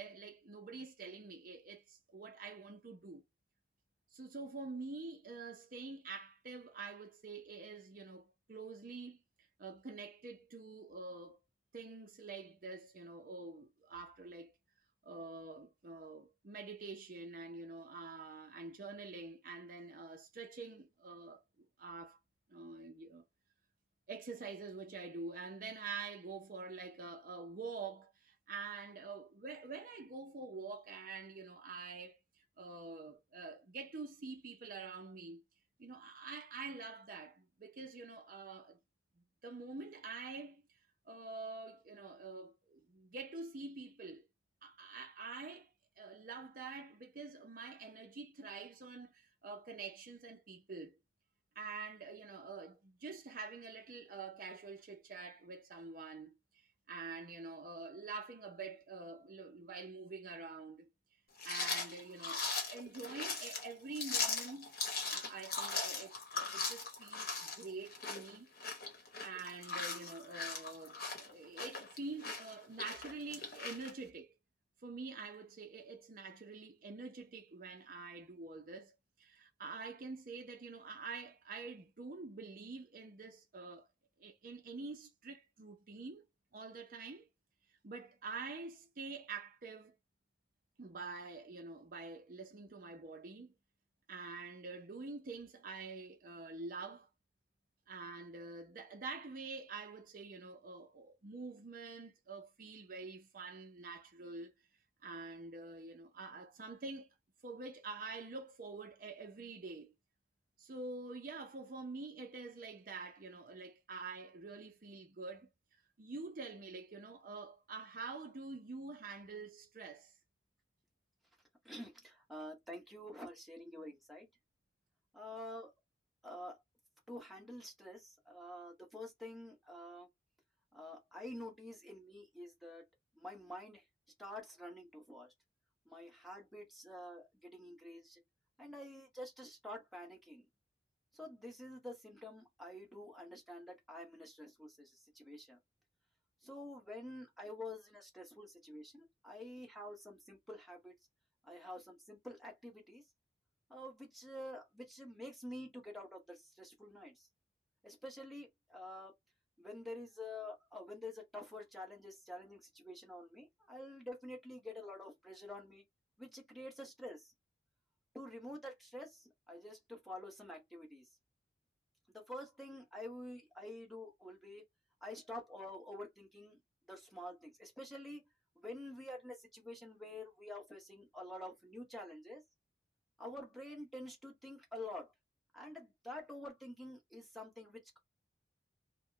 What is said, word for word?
like nobody is telling me. I- it's what I want to do. So so for me, uh, staying active, I would say, is, you know closely uh, connected to uh, things like this, you know oh, after, like, uh, uh, meditation, and you know uh, and journaling, and then uh, stretching, uh, af- uh, you know exercises which I do, and then I go for, like, a, a walk. And uh, when, when I go for walk, and you know I uh, uh, get to see people around me, you know I I love that, because you know uh, the moment I uh, you know uh, get to see people, I, I uh, love that, because my energy thrives on uh, connections and people. And uh, you know uh, just having a little uh, casual chit chat with someone, and you know uh, laughing a bit uh, l- while moving around, and uh, you know enjoying e- every moment. I think uh, it, it just feels great to me. And uh, you know uh, it feels uh, naturally energetic. For me, I would say, i- it's naturally energetic when I do all this. I can say that, you know I I don't believe in this, uh, in any strict routine all the time, but I stay active by, you know by listening to my body, and uh, doing things I uh, love. And uh, th- that way, I would say, you know uh, movement uh, feel very fun, natural, and uh, you know uh, uh, something for which I look forward e- every day. So yeah, for for me it is like that, you know like I really feel good. You tell me, like, you know uh, uh, how do you handle stress? Uh, thank you for sharing your insight. Uh, uh, to handle stress, uh, the first thing uh, uh, I notice in me is that my mind starts running too fast. My heartbeats uh, getting increased, and I just start panicking. So this is the symptom. I do understand that I am in a stressful si- situation. So when I was in a stressful situation, I have some simple habits. I have some simple activities uh, which uh, which makes me to get out of the stressful nights, especially uh, when there is a uh, when there is a tougher challenges challenging situation on me. I'll definitely get a lot of pressure on me, which creates a stress. To remove that stress, I just to follow some activities. The first thing I will I do will be I stop o- overthinking the small things, especially when we are in a situation where we are facing a lot of new challenges. Our brain tends to think a lot, and that overthinking is something which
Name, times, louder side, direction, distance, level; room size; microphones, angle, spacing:
voice 1, 0.0-3.2 4.1-9.2 9.6-11.4 11.7-14.5 15.0-21.4 21.8-22.2 22.5-23.2 24.1-35.4 35.8-38.8 39.4-40.6 41.1-44.3 44.6-45.7 46.0-51.0 51.6-60.9 61.4-64.7 65.1-68.5 69.2-74.3 74.8-83.9 84.2-86.2 86.5-87.3 87.8-89.9 90.8-93.5 94.1-97.1 97.9-104.5 105.0-107.1 107.4-109.9 110.6-115.5 116.0-120.1, right 4 dB, 45° right, 0.5 m, -47 dB
sound 1, 61.4-73.9, left 4 dB, 50° left, 1.0 m, -40 dB
voice 2, 121.6-124.3 125.1-125.7 126.2-126.6 127.1-130.1 130.7-132.8 133.2-133.8 134.2-135.3 135.9-138.2 138.6-140.5 141.1-145.6 146.4-150.9 151.4-153.0 153.7-157.3 157.8-159.1 159.6-165.8 166.2-167.3 168.1-171.1 172.1-174.6 175.0-176.6 176.9-178.3 178.6-182.4 183.2-185.1 185.5-188.0, left 1 dB, ahead, 0.7 m, -49 dB
2.9 x 2.1 x 3.1 m
head